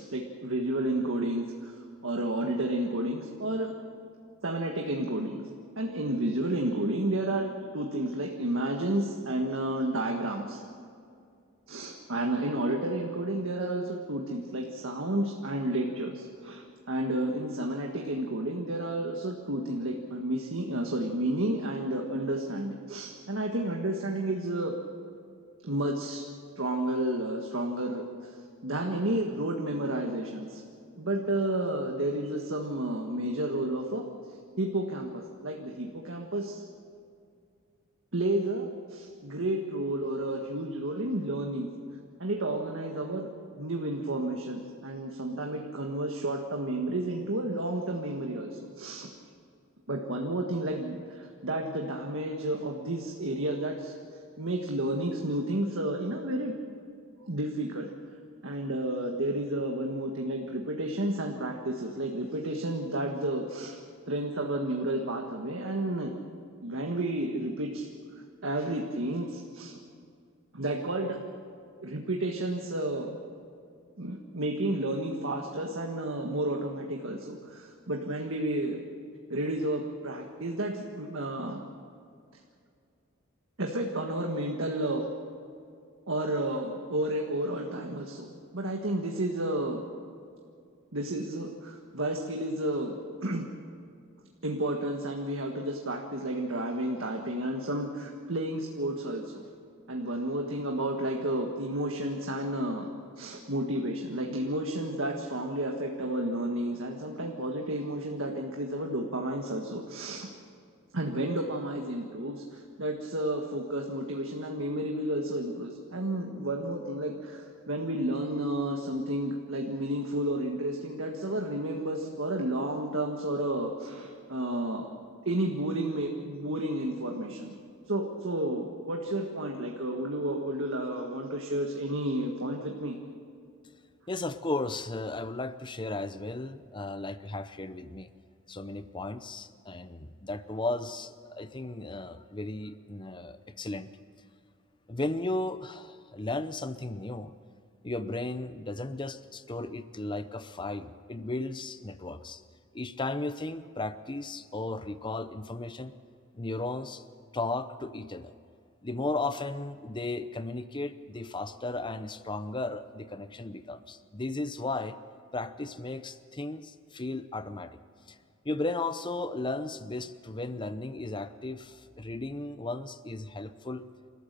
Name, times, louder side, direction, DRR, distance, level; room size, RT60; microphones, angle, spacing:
voice 1, 0.0-1.8 2.0-3.7 4.4-5.4 5.8-7.5 7.7-10.6 11.7-24.8 25.6-26.2 26.6-28.3 28.6-30.6 31.0-34.0 34.6-36.6 38.1-41.7 42.2-43.3 43.5-49.1 49.9-54.0 54.4-56.6 57.3-57.9 58.4-63.8 64.1-66.1 66.6-67.9 68.4-69.8 70.5-71.2 71.8-73.2 74.0-78.8 79.3-81.6 83.6-85.1 86.1-89.8 90.9-92.9 93.2-93.5 94.4-99.4 99.9-102.9 103.2-110.3 110.9-124.9 125.3-127.5 127.9-133.0, right 1 dB, 75° right, 1 dB, 1.7 m, -31 dB
voice 2, 134.1-138.1 138.5-143.9 144.9-147.3 147.8-152.4 152.7-155.9 156.3-157.0 157.3-158.3 158.8-165.0 165.3-167.8 168.1-168.2 168.4-173.9, left 2 dB, 20° left, 12 dB, 0.7 m, -35 dB
29.0 x 14.0 x 6.8 m, 2.3 s
head